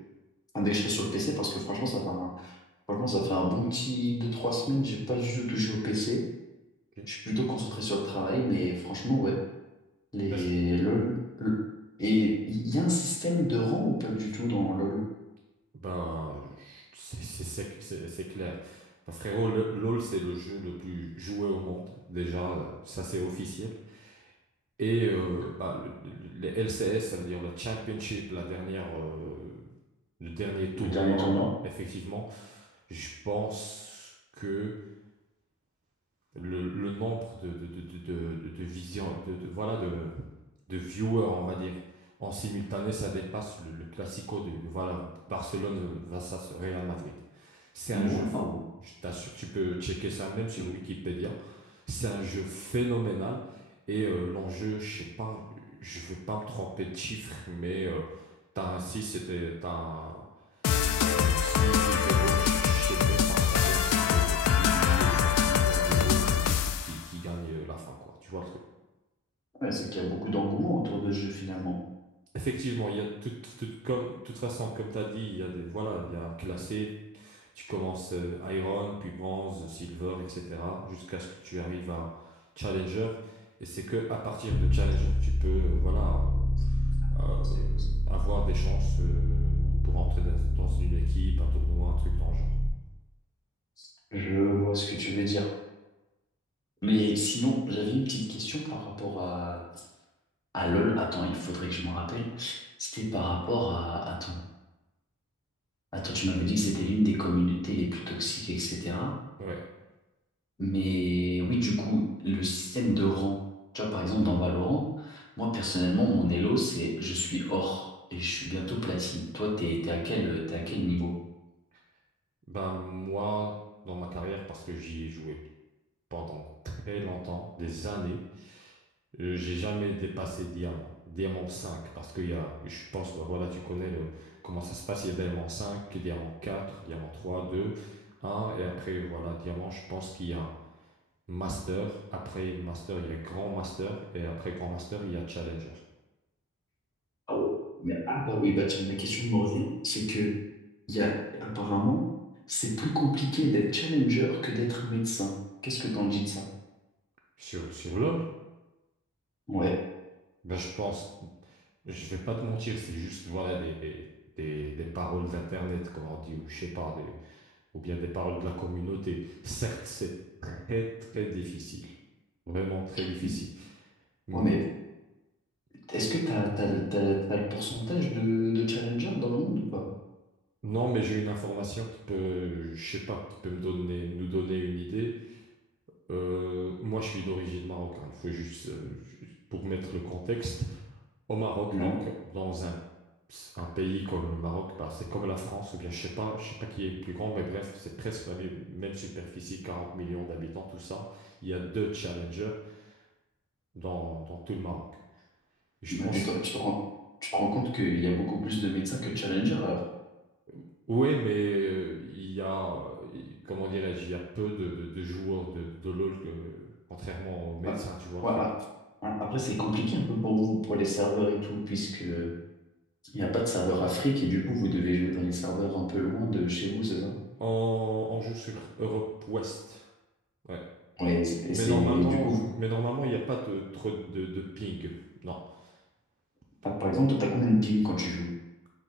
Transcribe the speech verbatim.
Ah, dès que je serai sur le P C, parce que franchement, ça fait un, franchement, ça fait un bon petit deux trois semaines, j'ai pas du tout touché au P C. Ok. Je suis plutôt concentré sur le travail, mais franchement, ouais. Vas-y. Les LoL. le- Et il y a un système de rang ou pas du tout dans LoL? Ben, c'est c'est- c'est- c'est- c'est clair. Ben, frérot, le- LoL, c'est le jeu le plus joué au monde. Déjà, euh, ça c'est officiel. Et euh, bah, le- le- les L C S, ça veut dire le Championship, la dernière, euh, le dernier Le dernier tournoi, tournoi? effectivement. Je pense que le, le nombre de, de, de, de, de, de vision- de, de- voilà, de, de viewers, on va dire, en simultané, ça dépasse le, le classico de, voilà, Barcelone versus Real Madrid. C'est un jeu, Waouh! je t'assure, tu peux checker ça même sur Wikipédia. C'est un jeu phénoménal et euh, l'enjeu, je sais pas, je vais pas me tromper de chiffres, mais euh, t'as un six, c'était, t'as un, un six zéro, je sais pas, ça fait un six de milliers, voire millions d'euros qui, qui gagnent la fin, quoi. Tu vois le truc. Ouais, c'est qu'il y a beaucoup d'engouement autour de ce jeu finalement. Effectivement, il y a tout, tout- comme, de toute façon, comme tu as dit, il y a des, voilà, il y a un classé. Tu commences euh, Iron, puis Bronze, Silver, et cetera, jusqu'à ce que tu arrives à Challenger. Et c'est que à partir de Challenger, tu peux, euh, voilà, euh, avoir des chances euh, pour entrer dans, dans une équipe, un tournoi, un truc dans le genre. Je vois ce que tu veux dire. Mais sinon, j'avais une petite question par rapport à, à LoL. Attends, il faudrait que je me rappelle. C'était par rapport à... Attends. Attends, tu m'avais dit que c'était l'une des communautés les plus toxiques, et cetera. Ouais. Mais oui, du coup, le système de rang. Tu vois, par exemple, dans Valorant, moi, personnellement, mon elo, c'est je suis or et je suis bientôt platine. Toi, t'es, t'es à quel, t'es à quel niveau? Ben, moi, dans ma carrière, parce que j'y ai joué pendant très longtemps, des années, Euh, j'ai jamais dépassé diamant, diamant cinq parce qu'il y a, je pense, bah voilà, tu connais le- comment ça se passe, il y a diamant cinq, diamant quatre, diamant trois, deux, un, et après, voilà, diamant, je pense qu'il y a master, après master, il y a grand master, et après grand master, il y a challenger. Ah ouais. Mais, ah bah oui, bah tiens, la question me revient, c'est que il y a apparemment, c'est plus compliqué d'être challenger que d'être médecin. Qu'est-ce que t'en dis de ça? Sur, sur LoL, Ouais. ben, je pense, je vais pas te mentir, c'est juste, voilà, des, des, des, des paroles d'Internet, comme on dit, ou je sais pas, des, ou bien des paroles de la communauté. Certes, c'est très, très difficile. Vraiment très difficile. Ouais, mais Mais est-ce que t'as, t'as, t'as, t'as le pourcentage de, de challenger dans le monde ou pas? non, mais j'ai une information qui peut, je sais pas, qui peut me donner, nous donner une idée. Euh, moi, je suis d'origine marocaine. Il faut juste, euh, juste pour mettre le contexte. Au Maroc, Ouais. donc, dans un, un pays comme le Maroc, bah, c'est comme la France, ou bien je sais pas, je sais pas qui est le plus grand, mais bref, c'est presque la même même superficie, quarante millions d'habitants, tout ça. Il y a deux challengers dans, dans tout le Maroc. Je Mais tu pense, te, tu te rends, tu te rends compte qu'il y a beaucoup plus de médecins que de challengers alors? oui, mais euh, il y a, euh, comment dirais-je, il y a peu de, de- de joueurs de, de LoL que, contrairement aux Ouais. médecins, tu vois le Ouais, truc. ap- après, c'est compliqué un peu pour vous, pour les serveurs et tout, puisque il n'y a pas de serveur Afrique et du coup, vous devez jouer dans les serveurs un peu loin de chez vous, c'est ça? On, on joue sur Europe Ouest. Ouais. Ouais, et c'est, et Mais c'est- du coup, normalement, mais normalement, il n'y a pas de, trop de, de ping. Non. par par exemple, toi, t'as combien de ping quand tu joues?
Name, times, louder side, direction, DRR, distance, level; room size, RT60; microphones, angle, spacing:
voice 1, 0.5-2.6 2.9-6.2 7.1-9.4 10.1-11.6 12.0-15.1 30.8-31.5 47.9-48.6 50.6-50.7 69.6-71.8 93.8-95.5 96.8-99.6 100.5-104.4 105.9-109.2 110.6-113.4 113.7-121.1 147.3-150.3 150.9-152.0 152.5-155.3 155.6-156.5 159.5-159.8 173.0-173.3 174.3-174.6 175.9-179.9 191.7-192.0 205.9-206.8 207.3-209.8 217.6-217.8 218.2-218.5 219.0-222.3 223.1-227.2 231.0-232.5 236.8-238.3, equal, 15° left, -4 dB, 0.9 m, -29 dB
voice 2, 15.8-24.2 24.8-29.6 30.2-31.3 31.8-34.1 34.4-34.8 36.3-40.2 40.7-48.3 49.0-58.3 58.6-60.2 61.1-68.6 72.3-92.5 109.4-109.6 122.5-123.6 123.8-125.4 126.1-128.8 129.2-140.5 141.3-145.8 157.4-158.3 160.4-161.6 161.8-164.1 164.4-170.1 170.4-171.9 172.5-173.9 174.3-174.6 180.6-185.4 186.1-190.8 191.3-192.8 193.3-203.0 203.7-204.9 205.8-206.3 210.5-216.7 217.0-218.2 227.4-229.9 230.5-230.7 231.5-235.7, right 2 dB, 35° right, 0 dB, 0.4 m, -34 dB
sound 1, 60.6-66.9, left 8 dB, 90° left, 0.3 m, -24 dB
sound 2, 84.5-92.7, left 1 dB, 35° left, 0.6 m, -26 dB
5.7 x 2.4 x 3.9 m, 1.0 s
head